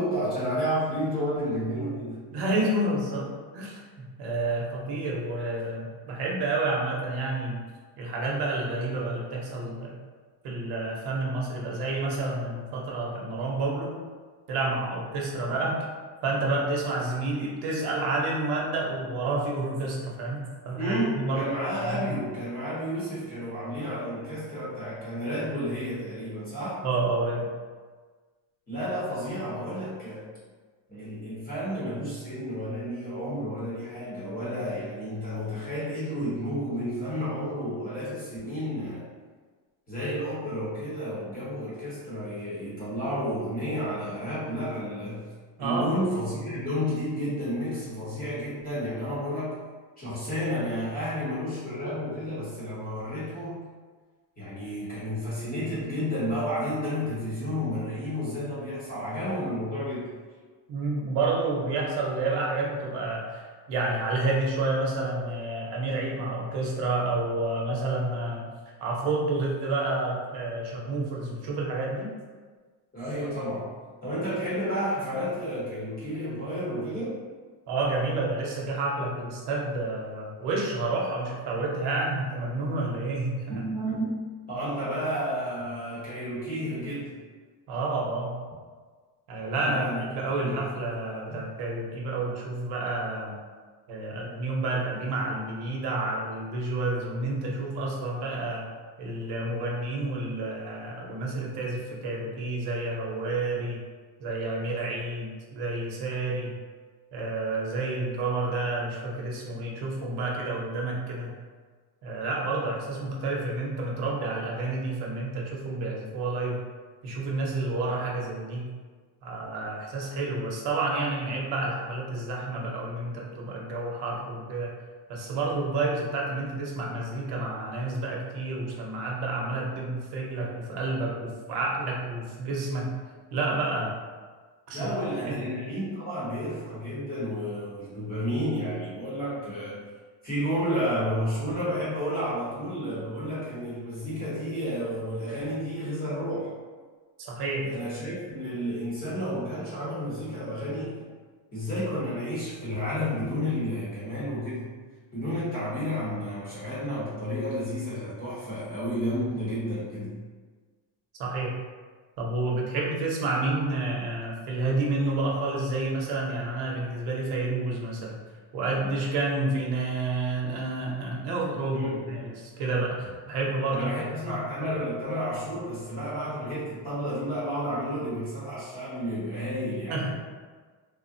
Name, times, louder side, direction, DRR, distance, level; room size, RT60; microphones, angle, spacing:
voice 1, 0.0-2.5 20.7-26.8 28.7-30.2 30.9-39.0 39.9-45.3 45.6-49.6 50.0-53.6 54.4-60.1 72.9-73.7 74.0-77.2 83.5-84.2 84.5-87.2 89.6-90.0 90.4-90.6 91.3-91.4 134.7-139.8 140.2-146.5 147.6-151.0 151.5-154.7 155.1-160.1 171.7-172.0 173.7-180.1, equal, 20° left, -9 dB, 0.9 m, -31 dB
voice 2, 2.3-7.6 8.0-10.0 10.4-14.0 14.5-15.8 16.2-21.5 21.8-22.0 26.8-27.5 45.6-45.9 60.7-68.4 68.8-72.1 77.7-83.6 87.7-88.4 89.3-93.4 93.9-98.7 99.0-103.8 104.2-106.6 107.1-111.3 112.0-116.6 117.0-118.6 119.2-124.7 125.1-132.9 133.3-133.9 134.7-134.9 135.2-135.5 147.2-147.7 161.2-161.6 162.2-168.2 168.5-173.9 174.2-174.4 179.9-180.1, right 2 dB, 60° right, -2 dB, 0.7 m, -29 dB
3.4 x 2.1 x 2.6 m, 1.5 s
cardioid pair, 175°, 46 cm